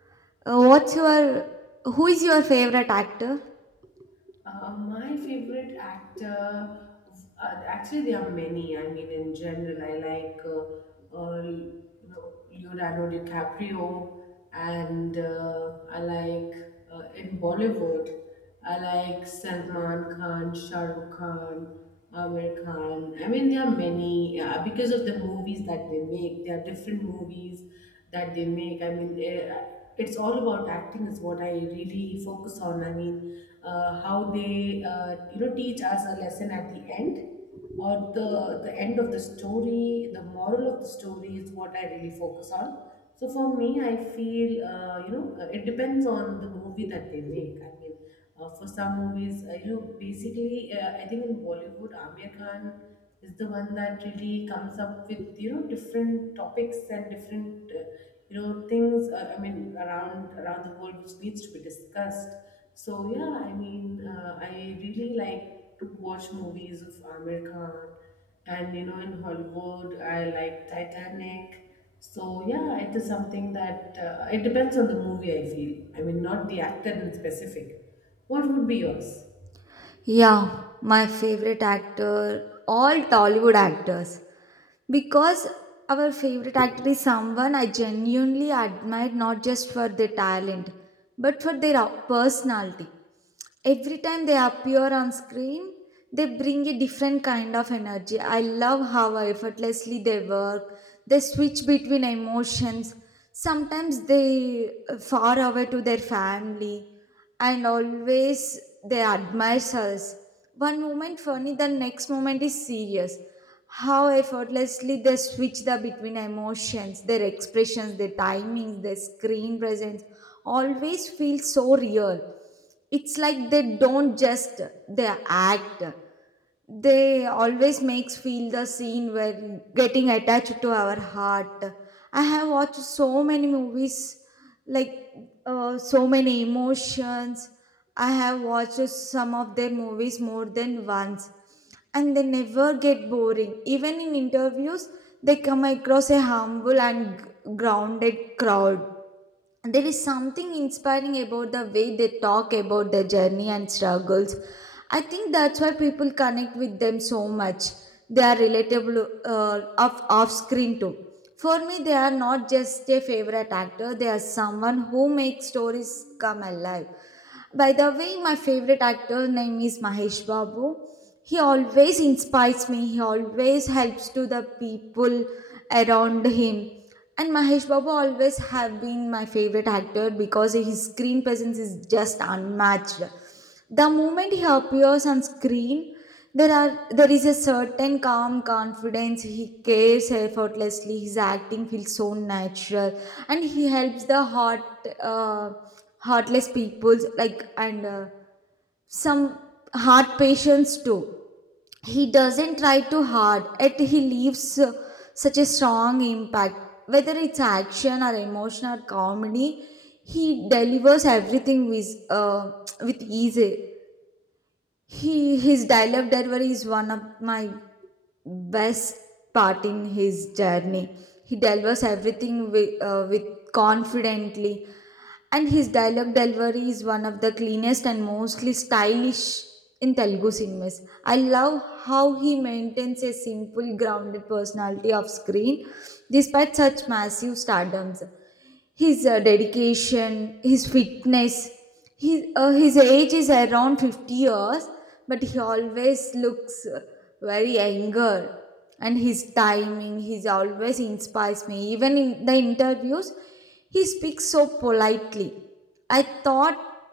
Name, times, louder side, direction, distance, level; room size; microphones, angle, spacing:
voice 1, 0.5-1.4 1.8-3.4 37.0-37.1 37.6-37.8 79.8-82.4 82.7-84.1 84.9-85.5 85.9-90.6 91.2-92.7 93.6-95.7 96.1-100.6 101.1-102.9 103.4-106.8 107.4-110.0 110.6-113.1 113.7-119.0 119.2-122.2 122.9-125.9 126.7-131.7 132.1-134.1 134.7-134.9 135.2-137.4 138.0-141.2 141.9-144.8 145.2-147.2 147.4-148.9 149.6-157.7 158.1-160.9 161.4-165.9 166.2-166.8 167.2-170.8 171.3-176.7 177.2-183.1 183.7-185.8 186.1-195.5 196.0-198.1 198.9-199.4 199.7-201.0 201.8-206.5 206.9-209.5 210.1-212.5 212.8-213.6 214.9-217.6 218.3-218.9 219.3-220.9 221.3-223.2 223.5-224.6 225.0-229.4 229.8-230.7 231.0-238.0 238.8-241.5 242.0-244.6 245.1-246.3 246.6-246.8 247.2-248.3 248.8-253.1 253.7-255.3 255.9-256.5, right 1 dB, 20° right, 1.0 m, -23 dB
voice 2, 4.4-6.8 7.1-10.8 11.1-11.7 12.0-14.1 14.5-18.1 18.6-21.7 22.1-27.6 28.1-29.7 30.0-33.3 33.6-37.3 37.8-42.8 43.2-47.9 48.4-52.8 53.2-57.9 58.3-62.2 62.8-65.5 65.8-67.9 68.5-71.6 72.1-77.7 78.3-79.1, left 1 dB, 50° left, 3.4 m, -30 dB
28.0 x 20.5 x 10.0 m
head